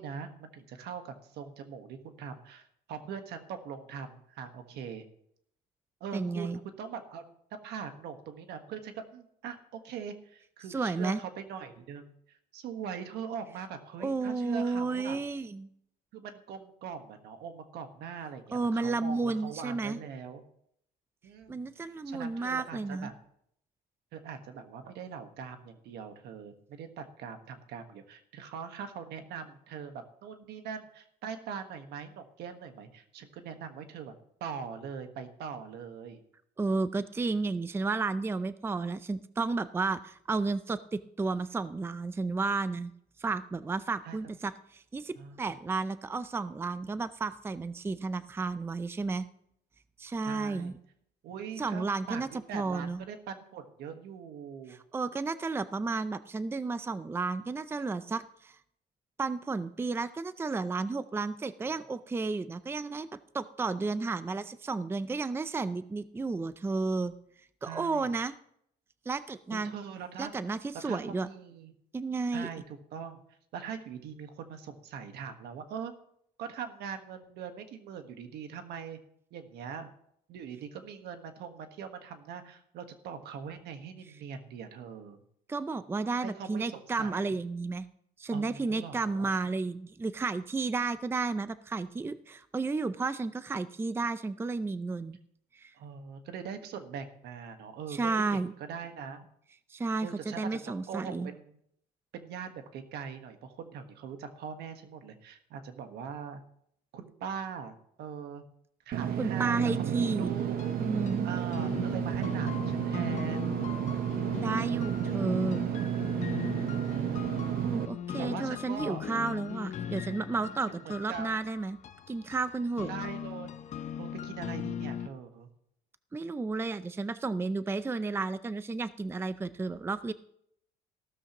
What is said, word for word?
นะมันถึงจะเข้ากับทรงจมูกที่คุณทำพอเพื่อนฉันตกลงทำอ่ะโอเคเออเป็นไงคุณคุณต้องแบบเอาหน้าผากโหนกตรงนี้นะเพื่อนฉันก็อืมอ่ะโอเคคือสวยไหมเชื่อเขาไปหน่อยนึงสวยเธอออกมาแบบเฮ้ยโอ้ถ้าเชื่อเขายอ่ะคือมันกลมกล่อมอ่ะเนาะองค์ประกอบหน้าอะไรเงี้ยเหมือนเออมันเขามองละมุนแล้วเขาวาใช่ไหมงไว้แล้วอืมมันน่าจะละมุนฉะนั้นเธอมากเลยนะอาจจะแบบเธออาจจะแบบว่าไม่ได้เหล่ากามอย่างเดียวเธอไม่ได้ตัดกามทำกามอย่างเดียวเธอเขาถ้าเขาแนะนำเธอแบบนู่นนี่นั่นใต้ตาหน่อยไหมหนกแก้มหน่อยไหมฉันก็แนะนำไว้เธอแบบต่อเลยไปต่อเลยเออก็จริงอย่างนี้ฉันว่าร้านเดียวไม่พอแล้วฉันจะต้องแบบว่าเอาเงินสดติดตัวมาสองล้านฉันว่านะฝากแบบว่าฝากใช่แบบหุ้นไปสักยี่สิบอ่าแปดล้านแล้วก็เอาสองล้านก็แบบฝากใส่บัญชีธนาคารไว้ใช่ไหมใช่ใช่อุ้ยสองถ้าล้านก็ฝากน่าจะพอยี่สิบแปดล้านเนาะ ก็ได้ปันผลเยอะอยู่โอ้ก็น่าจะเหลือประมาณแบบฉันดึงมาสองล้านก็น่าจะเหลือสักปันผลปีละก็น่าจะเหลือล้านหกล้านเจ็ดก็ยังโอเคอยู่นะก็ยังได้แบบตกต่อเดือนหารมาแล้วสิบสองเดือนก็ยังได้แสนนิดนิดอยู่อ่ะเธอก็ใช่โอ้นะและกับงานอุ้ยเธอแล้วและถ้ากับหน้าที่แล้วสวยด้วยถ้าเขามียังไงใช่ถูกต้องแล้วถ้าอยู่ดีๆมีคนมาสงสัยถามเราว่าเออก็ทำงานเงินเดือนไม่กี่หมื่นอยู่ดีๆทำไมอย่างเงี้ยอยู่ดีๆก็มีเงินมาทงมาเที่ยวมาทำหน้าเราจะตอบเขาว่ายังไงให้เนียนๆเดียเธอก็บอกว่าได้แบบพิให้เขาไม่นัยกรรมอะไรสงสัยอย่างนี้ไหมฉัอ๋อนได้พินัยเหรอกรรมมาอะไรอย่างนี้หรือขายที่ได้ก็ได้ไหมแบบขายที่อายุอยู่พ่อฉันก็ขายที่ได้ฉันก็เลยมีเงิน เออก็เลยได้ส่วนแบ่งมาเนาะเออใช่ก็เป็นอย่างนี้ก็ได้นะ ใช่เออแต่เขาจะได้ไม่ฉันอาจจะต้องโกสงสัยหกเป็นเป็นญาติแบบไกลๆหน่อยเพราะคนแถวนี้เขารู้จักพ่อแม่ฉันหมดเลยอาจจะบอกว่าคุณป้าเออขายให้คุณป้าให้ที่แบบยกอืมเออก็เลยมาให้หลานฉันแทนได้อยู่เธอโอ้โอเคแต่ว่าเธอฉันฉันก็หิวข้าวแล้วอ่ะเดี๋ยวฉันมาเมาส์ต่อกับเธอรอบเหมือนกันหน้าได้ไหมกินข้าวกันเถอะได้เลยเออไปกินอะไรดีเนี่ยเธอไม่รู้เลยอ่ะเดี๋ยวฉันแบบส่งเมนูไปให้เธอในไลน์แล้วกันว่าฉันอยากกินอะไรเผื่อเธอแบบลอกลิสต์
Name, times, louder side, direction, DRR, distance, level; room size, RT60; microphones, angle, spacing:
voice 1, 0.0-5.1 6.0-15.2 16.1-20.4 21.2-21.6 22.0-23.1 24.1-34.1 34.4-36.2 44.0-44.2 45.2-45.6 50.2-50.7 51.2-52.2 52.5-54.8 67.6-68.1 69.5-70.5 70.8-71.7 72.3-73.2 73.5-75.9 76.4-79.0 79.3-79.9 80.3-85.2 86.2-87.4 88.3-89.4 95.7-99.3 100.0-101.5 102.1-106.4 106.9-108.4 108.8-111.0 111.2-113.5 118.2-119.0 120.4-121.3 122.8-123.5 124.0-125.5, right 7 dB, 75° right, 7 dB, 1.4 m, -42 dB
voice 2, 6.1-6.6 10.7-11.2 14.0-15.7 18.5-20.0 21.5-23.1 36.6-42.9 43.2-49.3 50.0-50.7 51.6-53.0 54.7-58.6 59.2-63.1 63.3-67.1 67.6-68.3 69.1-69.7 70.2-71.3 71.9-72.5 85.5-87.9 88.2-95.2 95.5-95.7 97.9-98.5 99.7-101.3 109.2-110.3 110.8-111.3 114.4-115.7 117.6-121.8 122.1-122.9 126.1-130.1, right 3 dB, 15° right, 14 dB, 0.5 m, -32 dB
Engine / Mechanisms, 108.9-117.9, right 9 dB, 60° right, 0.7 m, -31 dB
sound 1, 110.4-125.1, left 8 dB, 45° left, 0.7 m, -39 dB
15.0 x 13.0 x 3.0 m, 0.71 s
cardioid pair, 110°, 17 cm